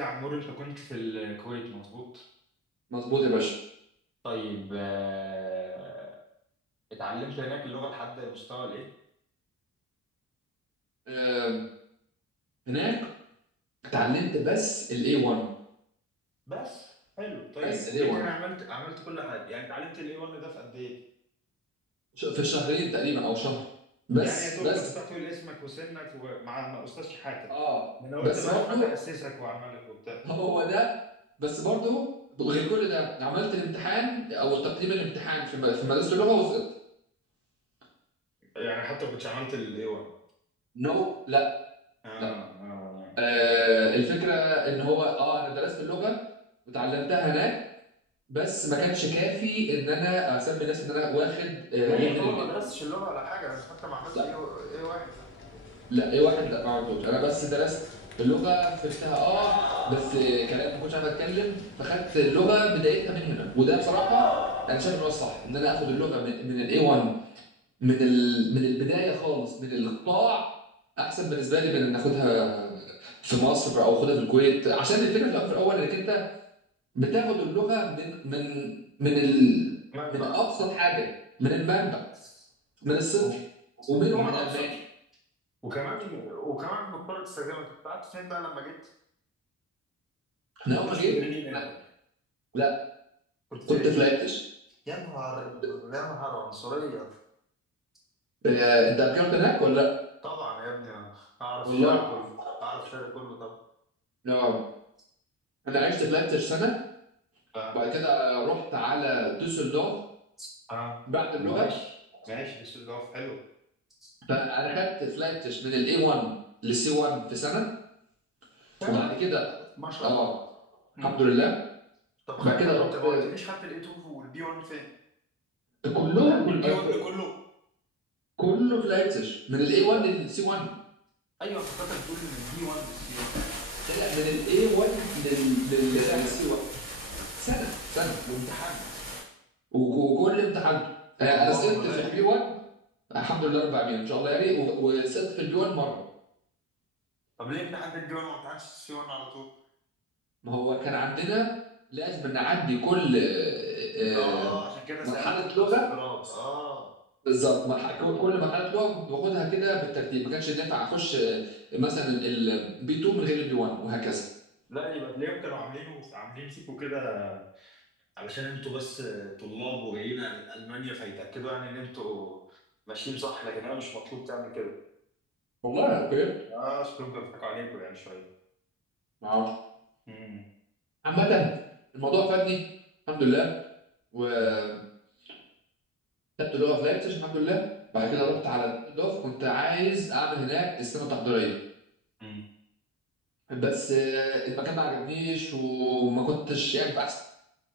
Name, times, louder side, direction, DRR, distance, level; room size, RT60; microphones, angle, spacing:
voice 1, 0.0-2.2 4.2-6.2 7.0-8.9 16.5-16.9 17.2-20.9 24.2-27.4 28.0-30.2 38.5-40.1 42.0-43.2 50.8-50.9 51.8-55.2 79.9-80.4 83.2-83.3 84.1-84.8 85.6-88.7 90.7-91.7 93.5-93.9 94.9-97.2 100.2-102.3 102.6-103.5 107.5-107.8 110.4-111.0 111.4-111.9 112.3-113.4 114.0-114.1 118.8-119.1 119.8-120.3 121.0-121.1 122.3-124.9 126.1-127.3 129.8-130.1 131.4-133.4 135.9-136.3 138.2-139.0 141.3-142.1 147.4-149.5 154.0-156.9 164.7-167.8 168.2-172.6 172.9-174.7 176.5-178.2 180.1-180.4 184.4-184.5 188.1-188.3 192.2-192.4, right 1 dB, ahead, -6 dB, 0.9 m, -36 dB
voice 2, 2.9-3.5 11.1-11.6 12.7-13.0 13.9-15.4 17.6-18.2 22.2-23.6 24.1-24.8 27.5-27.8 28.2-28.9 30.2-30.9 31.4-32.0 32.4-36.6 40.7-41.4 42.2-42.3 43.2-46.1 46.7-47.5 48.3-52.3 54.1-54.2 55.9-57.8 58.2-59.5 59.9-64.3 64.7-67.1 67.8-70.4 71.0-76.2 76.9-78.7 79.0-79.8 80.1-81.1 81.4-82.0 82.8-83.3 83.9-84.7 90.6-91.1 91.5-91.6 92.5-92.7 93.7-94.4 98.4-99.9 101.6-102.1 102.4-102.5 104.2-104.6 105.7-106.7 107.7-109.9 111.1-111.7 114.3-116.3 116.6-117.6 118.9-119.4 120.0-120.3 121.0-121.6 122.4-123.2 125.8-126.9 128.4-130.7 133.9-136.6 137.4-138.1 139.7-140.8 141.2-142.4 143.1-146.0 150.4-151.5 151.9-154.5 155.0-155.9 157.2-164.2 175.6-176.3 179.2-179.5 181.0-181.5 181.9-182.6 183.1-183.5 184.1-184.8 186.4-187.6 187.9-191.5 193.5-197.1, right 1 dB, 50° right, -3 dB, 1.0 m, -26 dB
sound 1, 53.0-53.1 53.3-66.0, left 3 dB, 40° left, 0.6 m, -36 dB
sound 2, 131.5-139.2, equal, 30° right, 1.1 m, -38 dB
4.2 x 2.2 x 2.7 m, 0.71 s
cardioid pair, 110°, 30 cm